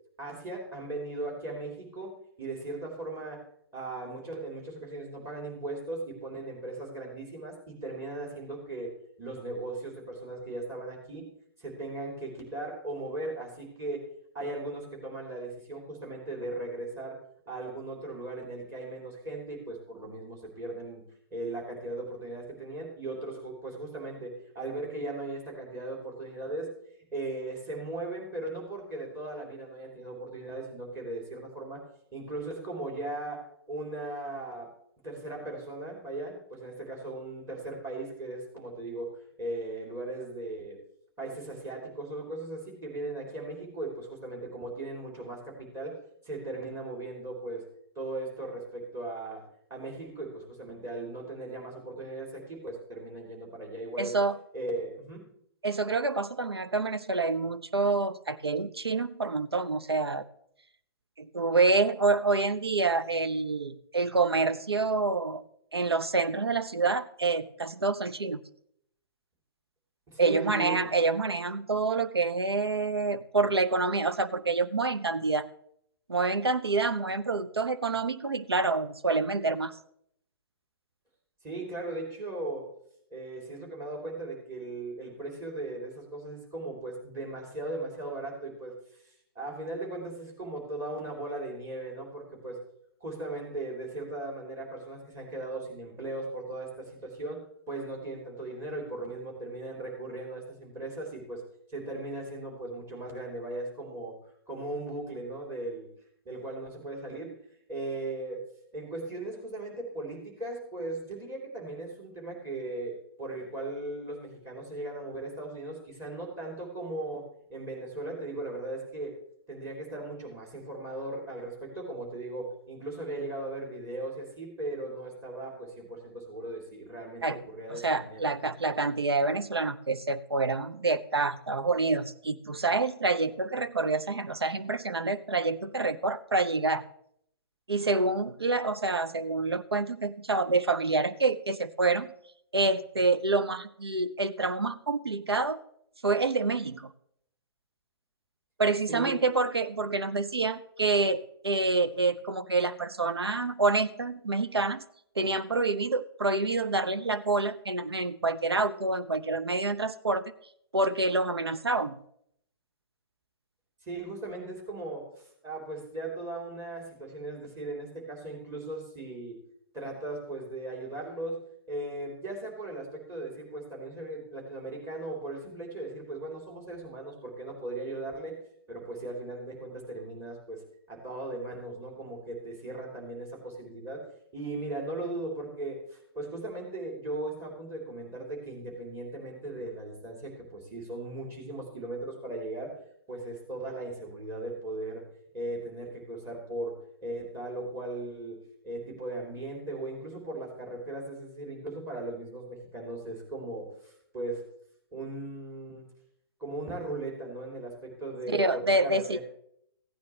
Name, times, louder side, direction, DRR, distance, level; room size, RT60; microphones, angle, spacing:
voice 1, 0.2-3.4 3.7-8.9 9.2-11.3 11.6-14.0 14.3-17.2 17.5-21.0 21.3-26.7 27.1-31.8 32.1-34.7 35.0-40.8 41.2-46.0 46.2-47.7 47.9-49.4 49.7-54.2 54.5-55.3 70.1-70.7 81.4-82.7 83.1-88.7 89.3-92.6 93.0-97.4 97.7-101.4 101.7-104.2 104.5-105.9 106.2-107.3 107.7-108.4 108.7-119.1 119.5-128.3 148.9-149.1 163.8-169.4 169.7-171.4 171.7-178.3 178.7-184.1 184.3-192.8 193.1-195.1 195.3-198.4 198.6-204.4 204.9-205.8 206.4-209.2, right 2 dB, 20° right, -1 dB, 3.5 m, -38 dB
voice 2, 54.0-54.4 55.6-60.2 61.2-65.4 65.7-68.4 70.2-75.5 76.1-79.7 127.2-127.4 127.7-136.8 137.7-142.1 142.5-145.6 146.0-146.9 148.6-154.8 155.2-160.3 160.7-162.0 208.3-209.2, right 3 dB, 85° right, 11 dB, 0.6 m, -27 dB
15.0 x 9.4 x 3.2 m, 0.69 s
figure-of-eight pair, 120°, 13 cm